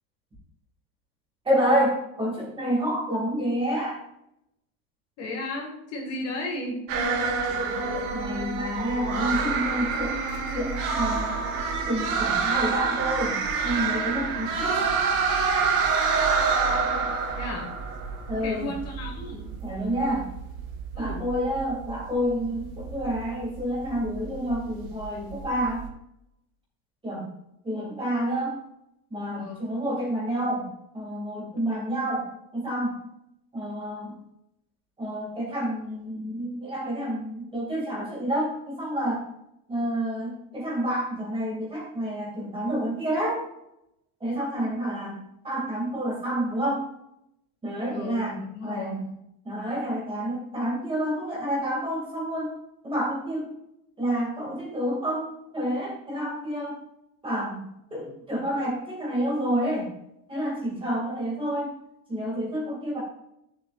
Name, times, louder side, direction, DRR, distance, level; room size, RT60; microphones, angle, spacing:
voice 1, 1.4-4.0 7.9-10.2 10.5-11.3 11.9-14.9 18.3-18.7 19.6-20.3 21.0-25.9 27.0-27.3 27.6-28.6 29.1-30.7 30.9-32.3 32.5-32.9 33.5-34.1 35.0-39.2 39.7-43.4 44.2-45.2 45.4-46.8 47.6-49.1 49.4-52.5 52.8-53.5 54.0-56.8 57.2-59.9 60.3-61.7 62.1-63.0, equal, 10° right, -3 dB, 2.2 m, -29 dB
voice 2, 5.2-6.8 17.4-17.7 18.4-19.5 20.9-21.3 29.4-29.6 47.9-49.1, left 2 dB, 35° left, 0 dB, 1.9 m, -34 dB
sound 1, 6.9-25.9, right 5 dB, 50° right, 1.6 m, -28 dB
12.0 x 7.5 x 2.4 m, 0.82 s
cardioid pair, 175°, 42 cm